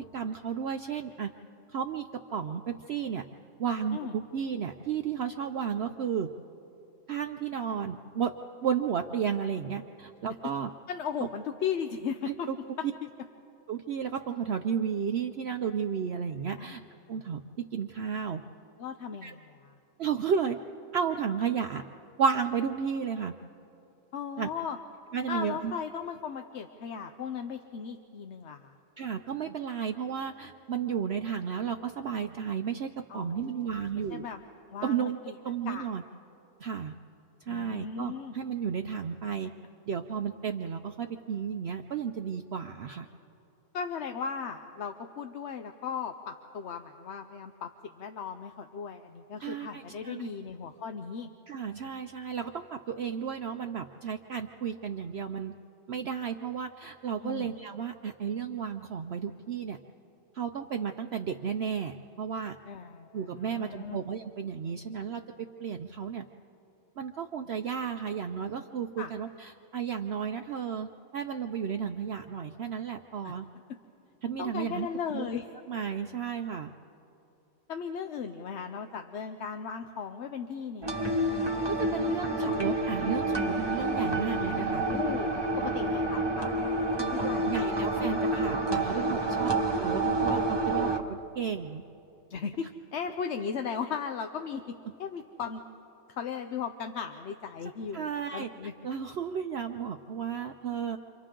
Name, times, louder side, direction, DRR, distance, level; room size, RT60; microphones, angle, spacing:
voice 1, 0.0-1.3 1.7-3.3 3.6-6.3 7.1-8.3 8.6-10.7 12.3-12.6 13.7-16.8 17.1-17.4 17.7-18.4 19.2-19.4 20.0-20.6 20.9-21.8 22.2-23.3 24.4-24.5 25.1-25.7 29.0-34.2 34.8-35.2 35.4-36.0 36.6-36.9 37.4-39.5 39.9-43.1 49.4-50.3 51.5-55.6 55.9-59.8 60.3-62.6 63.1-66.2 67.0-73.5 74.2-74.9 75.1-75.3 75.7-76.7 81.7-84.8 87.2-89.5 89.8-91.8 97.9-98.5 98.8-101.0, right 7 dB, 60° right, 5 dB, 0.8 m, -33 dB
voice 2, 10.9-12.5 16.6-16.8 18.8-19.7 24.1-24.8 25.3-28.7 33.1-34.4 34.7-35.3 35.7-35.8 37.5-38.3 43.7-51.3 57.2-57.5 62.7-64.0 69.0-69.1 73.2-73.3 74.4-75.5 77.7-81.0 84.9-86.5 87.0-88.1 89.2-90.2 92.3-94.6 95.0-95.6 96.1-98.7, left 6 dB, 60° left, 6 dB, 1.0 m, -37 dB
sound 1, 80.8-91.0, right 2 dB, 20° right, 1.1 m, -28 dB
28.5 x 26.5 x 3.8 m, 2.9 s
omnidirectional pair, 1.4 m